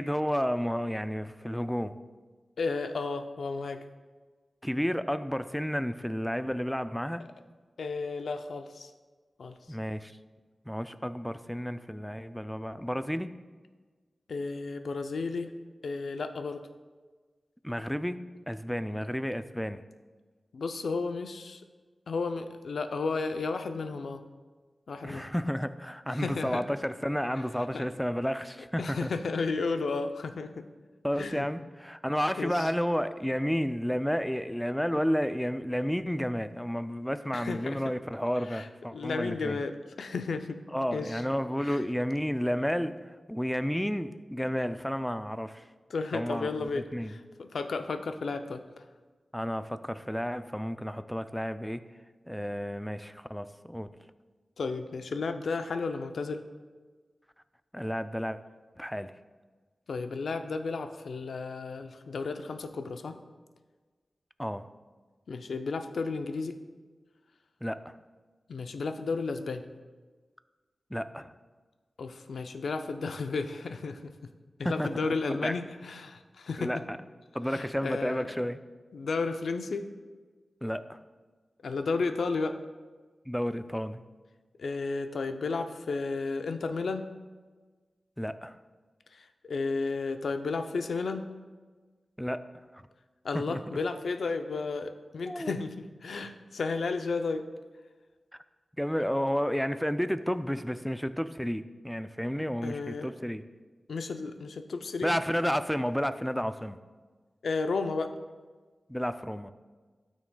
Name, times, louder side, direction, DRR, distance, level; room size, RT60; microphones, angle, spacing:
voice 1, 0.0-1.9 4.6-7.2 9.7-10.2 10.7-13.3 17.6-18.2 18.5-19.8 25.0-29.1 31.0-39.6 40.7-42.9 43.3-45.6 46.1-47.1 49.3-51.8 52.3-53.9 57.7-58.4 58.8-59.1 64.4-64.7 67.6-68.0 70.9-71.3 74.6-74.9 75.3-75.5 76.6-77.0 77.3-78.6 80.6-81.0 83.3-84.0 88.2-88.6 92.2-92.4 92.7-92.8 93.3-93.6 95.2-95.5 98.8-103.4 105.0-106.8 108.9-109.5, equal, 5° left, 11 dB, 0.3 m, -31 dB
voice 2, 2.6-3.8 7.8-8.9 9.4-9.6 14.3-15.5 15.8-16.7 20.5-21.6 22.1-24.2 24.9-25.3 26.1-26.6 27.7-27.9 28.8-30.7 31.2-31.5 32.4-32.7 37.3-37.8 38.5-40.6 40.9-41.2 41.6-41.8 45.9-48.6 54.6-56.4 59.9-63.2 65.3-66.5 68.5-69.7 72.0-74.3 74.6-76.8 77.5-78.4 78.9-79.9 81.6-82.6 84.6-87.1 89.1-91.3 93.2-97.5 102.4-103.1 103.9-105.1 107.4-108.1, left 4 dB, 85° left, 8 dB, 0.5 m, -33 dB
12.5 x 6.2 x 2.2 m, 1.4 s
wide cardioid pair, 85°, 0 cm